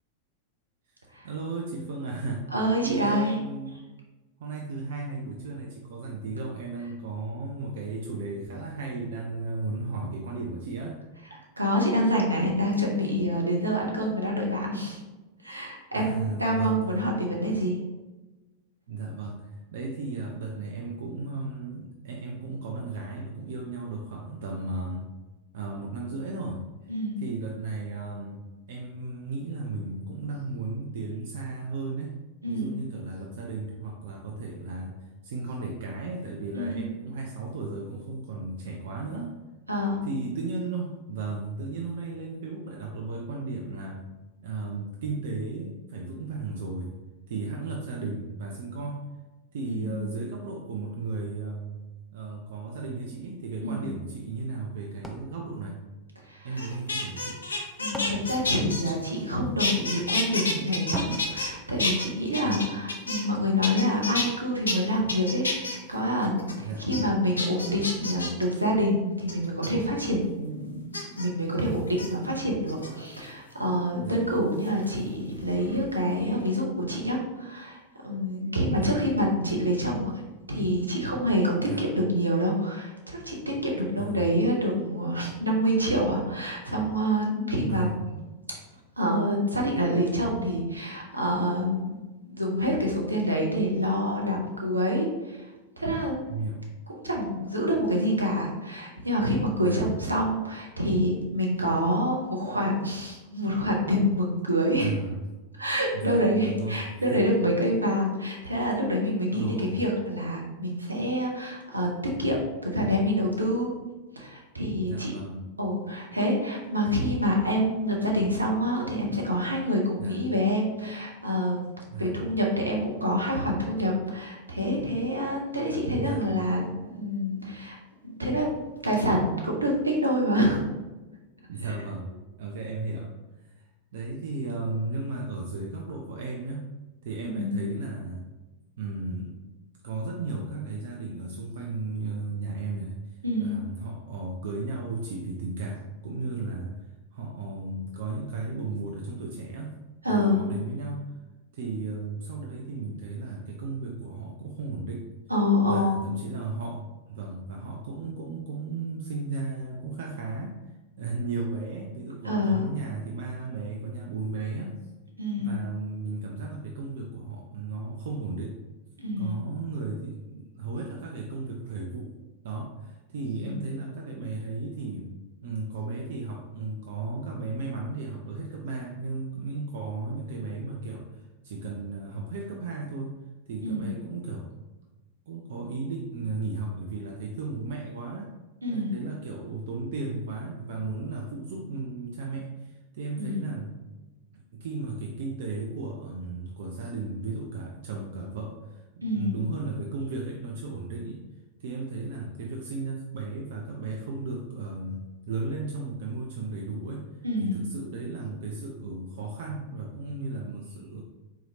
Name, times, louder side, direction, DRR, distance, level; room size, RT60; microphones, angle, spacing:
voice 1, 1.2-2.5 2.8-3.8 4.4-11.0 15.9-16.8 18.9-25.1 25.5-26.6 27.2-28.4 28.7-32.2 32.5-39.4 40.0-44.0 44.4-46.9 47.3-49.0 49.5-51.8 52.1-55.8 56.4-57.4 62.4-62.6 66.6-66.9 74.0-74.2 78.7-79.0 81.7-81.9 84.0-84.2 87.7-88.0 96.3-96.7 99.6-99.8 104.8-105.2 105.9-106.8 107.1-107.2 109.3-109.8 114.8-115.4 120.0-120.2 121.9-122.1 126.0-126.3 131.5-132.1 132.4-133.1 133.4-133.7 133.9-136.7 137.0-138.3 138.8-139.4 139.8-146.8 147.1-149.7 150.1-151.0 151.5-155.1 155.6-160.6 161.0-164.8 165.4-168.6 169.2-172.2 172.4-175.1 175.4-183.2 183.5-184.6 185.3-188.3 188.7-193.7 194.5-201.3 201.6-207.1 207.4-211.0, right 3 dB, 55° right, 0 dB, 0.4 m, -35 dB
voice 2, 2.5-3.4 11.6-15.0 15.4-17.8 26.9-27.2 32.4-32.7 36.5-36.9 39.7-40.0 49.6-50.0 53.6-53.8 56.3-56.7 57.8-70.8 71.2-80.1 80.5-88.1 89.0-92.0 92.3-95.5 95.8-96.4 97.0-104.9 105.6-111.9 112.2-113.7 114.1-115.1 115.6-121.6 122.0-127.8 128.0-128.6 128.8-130.8 131.7-131.8 137.3-137.6 143.2-143.5 150.0-150.4 155.3-155.9 162.2-162.6 165.2-165.5 169.0-169.5 173.4-173.6 183.6-183.9 188.6-189.0 193.2-193.5 199.0-199.4 207.2-207.6, equal, 80° right, -2 dB, 0.7 m, -27 dB
sound 1, 55.0-56.6 57.4-59.4 60.9-62.5, equal, ahead, 0.5 m, -40 dB
sound 2, 56.6-59.3 59.6-61.5 61.8-63.3 63.6-64.3 64.7-64.8 65.1-65.8 66.2-66.5 66.9-67.0 67.4-68.4 69.3-69.7 70.9-71.3 71.9-72.1 72.7-73.2 74.7-75.8 76.1-76.5, left 2 dB, 75° left, 0.5 m, -30 dB
3.8 x 2.7 x 2.8 m, 1.1 s
figure-of-eight pair, 90°, 0 cm